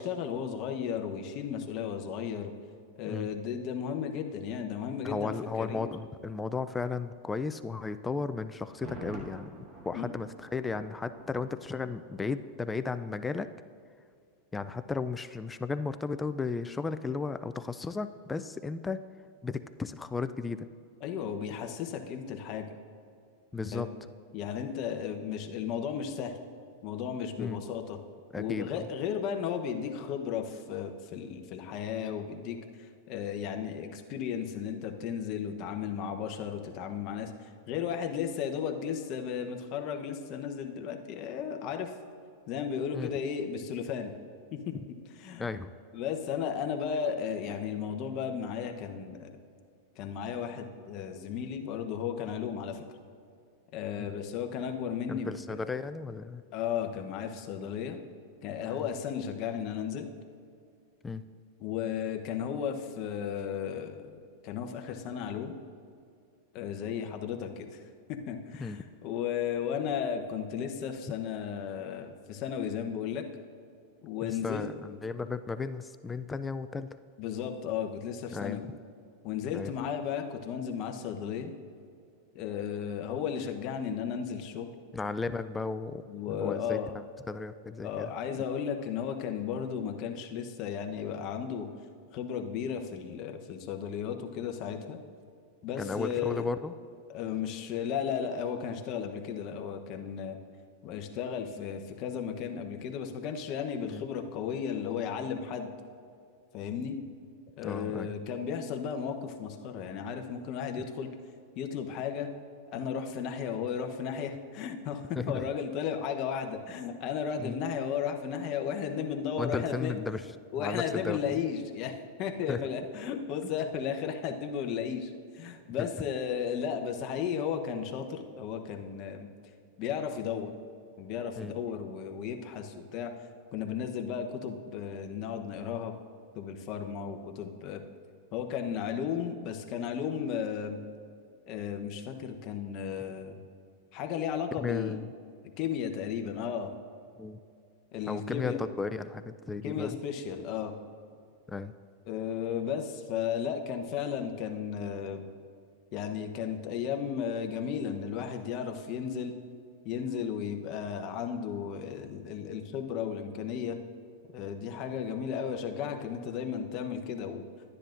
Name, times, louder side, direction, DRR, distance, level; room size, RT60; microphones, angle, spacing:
voice 1, 0.0-2.5 3.0-5.3 5.6-5.9 9.9-10.2 21.0-22.7 23.7-23.9 24.3-26.3 26.8-28.0 28.4-32.6 33.1-41.9 42.5-44.1 44.5-44.7 45.2-45.5 45.9-49.3 50.0-52.9 53.7-55.3 56.5-58.0 58.4-60.1 61.6-64.2 64.4-65.5 66.5-67.7 68.1-73.3 74.0-74.7 77.2-78.7 79.2-81.5 82.3-84.7 86.1-86.9 87.8-91.7 92.1-95.0 95.6-96.5 97.1-100.4 100.8-105.7 106.5-107.0 107.6-111.1 111.5-112.3 112.7-119.9 120.5-129.3 129.8-130.5 131.0-133.1 133.5-135.9 136.3-137.8 138.3-140.8 141.5-143.4 143.9-145.0 145.6-146.7 147.9-148.6 149.6-150.7 152.1-155.2 155.9-159.3 159.8-163.8 164.3-167.4, left 8 dB, 45° left, 4 dB, 0.9 m, -34 dB
voice 2, 5.0-9.5 9.9-13.5 14.5-19.0 19.4-20.7 23.5-23.9 27.4-27.6 28.3-28.9 42.9-43.1 45.4-45.7 54.0-54.1 55.1-56.4 58.7-58.9 61.0-61.2 68.6-68.8 74.2-76.9 78.3-78.6 79.5-79.7 84.9-88.1 95.8-96.7 103.9-104.0 107.6-108.1 110.8-110.9 115.1-115.5 117.4-117.6 119.4-121.4 122.5-122.6 123.4-123.5 125.8-125.9 131.4-131.5 144.6-145.1 147.2-147.4 148.1-150.0 151.5-151.7, left 4 dB, 15° left, 11 dB, 0.3 m, -35 dB
Thunder, 8.7-12.6 12.9-13.0, right 1 dB, 35° right, 1.3 m, -47 dB
12.0 x 9.9 x 2.5 m, 2.4 s
supercardioid pair, 130°, 0 cm